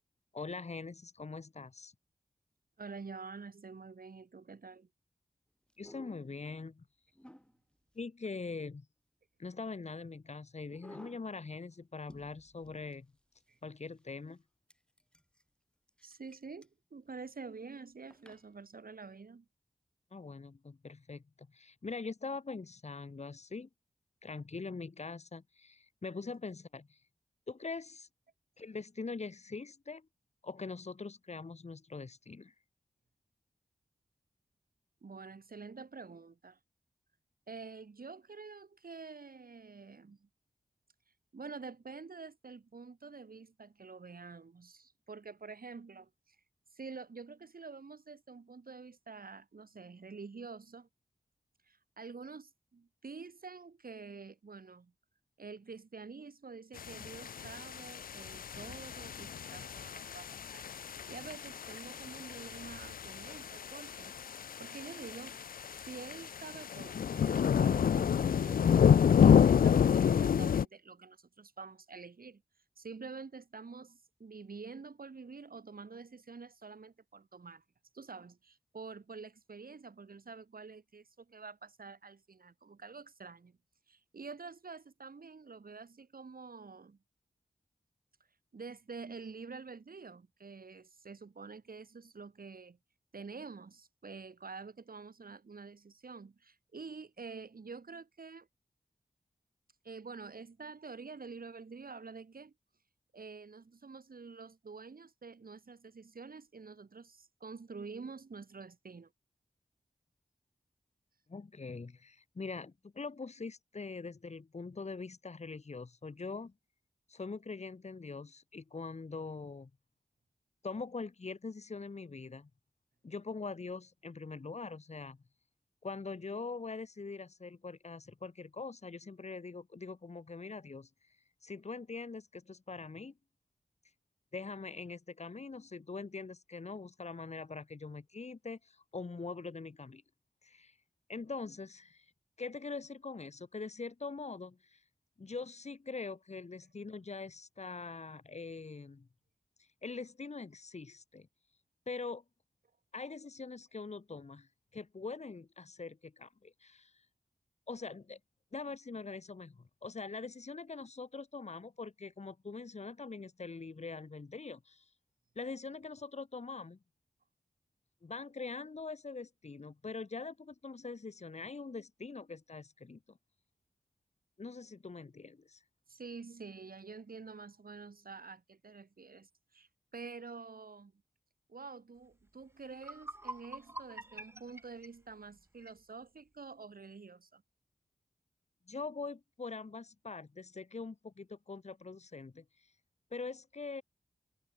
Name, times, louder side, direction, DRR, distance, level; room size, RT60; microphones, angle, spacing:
voice 1, 0.3-1.9 5.8-6.8 7.9-8.9 9.4-13.1 13.6-14.4 20.1-23.7 24.2-27.0 27.5-28.1 28.6-30.1 30.4-32.5 111.3-116.5 117.1-119.7 120.6-122.5 123.0-125.2 125.8-130.9 131.4-133.1 134.3-140.0 140.4-140.8 141.1-142.1 142.4-144.8 145.2-149.1 149.8-151.3 151.9-152.2 152.9-157.0 157.7-158.2 158.5-164.9 165.4-166.8 168.0-173.0 174.4-175.6 188.7-192.4 193.1-193.8, left 4 dB, 45° left, 1.2 m, -43 dB
voice 2, 2.8-4.9 13.5-13.6 16.0-19.5 35.0-36.6 37.5-40.3 41.3-46.4 46.7-50.9 51.7-54.9 55.4-64.2 64.6-65.4 65.7-72.4 72.8-77.6 77.9-83.6 83.9-87.0 88.5-92.8 93.1-98.5 99.8-102.5 103.1-109.1 175.9-180.9 181.5-187.4, right 4 dB, 70° right, 5.1 m, -48 dB
sound 1, 5.7-6.3 7.1-7.9 10.7-11.4 11.8-11.9 12.1-13.6 14.0-14.1 14.7-15.4 15.9-16.7 17.1-17.3 18.1-18.5, equal, 5° left, 5.6 m, -55 dB
sound 2, 56.8-70.7, left 8 dB, 65° left, 0.4 m, -29 dB
sound 3, 182.3-182.4 182.7-185.8, right 1 dB, 15° right, 0.9 m, -46 dB
open air
cardioid pair, 55°, 16 cm